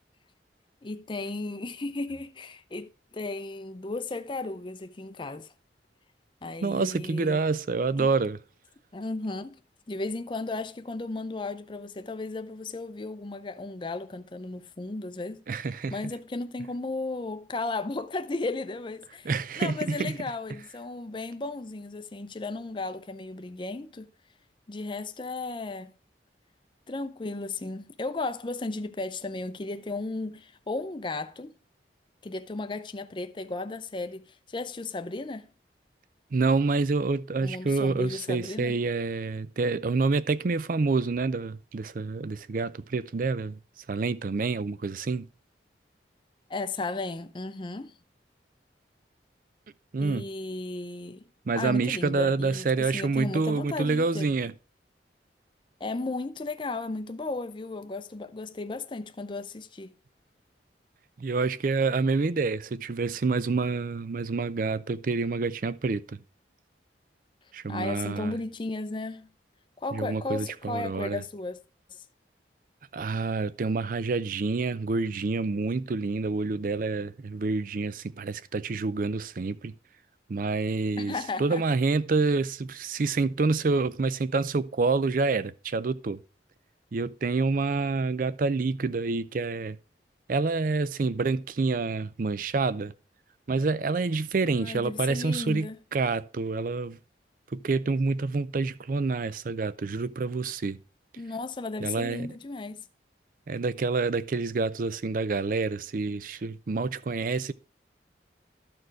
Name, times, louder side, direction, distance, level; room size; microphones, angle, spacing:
voice 1, 0.8-5.5 6.4-7.4 8.0-8.1 8.9-9.6 9.9-24.1 24.7-25.9 26.9-31.5 32.2-35.5 37.4-38.7 46.5-48.0 50.0-51.3 51.5-54.3 55.8-59.9 67.7-69.3 69.8-71.6 71.9-72.0 81.0-81.6 94.5-95.8 101.2-102.9, left 3 dB, 30° left, 0.5 m, -35 dB
voice 2, 6.6-8.4 15.5-16.0 19.2-20.2 36.3-45.3 49.9-50.2 51.5-54.5 61.2-66.2 67.5-68.4 69.9-71.2 72.9-79.7 80.3-86.2 86.9-89.8 90.3-92.9 93.5-97.0 97.5-100.8 101.8-102.3 103.5-107.5, right 4 dB, 50° right, 0.4 m, -27 dB
13.0 x 4.5 x 4.6 m
head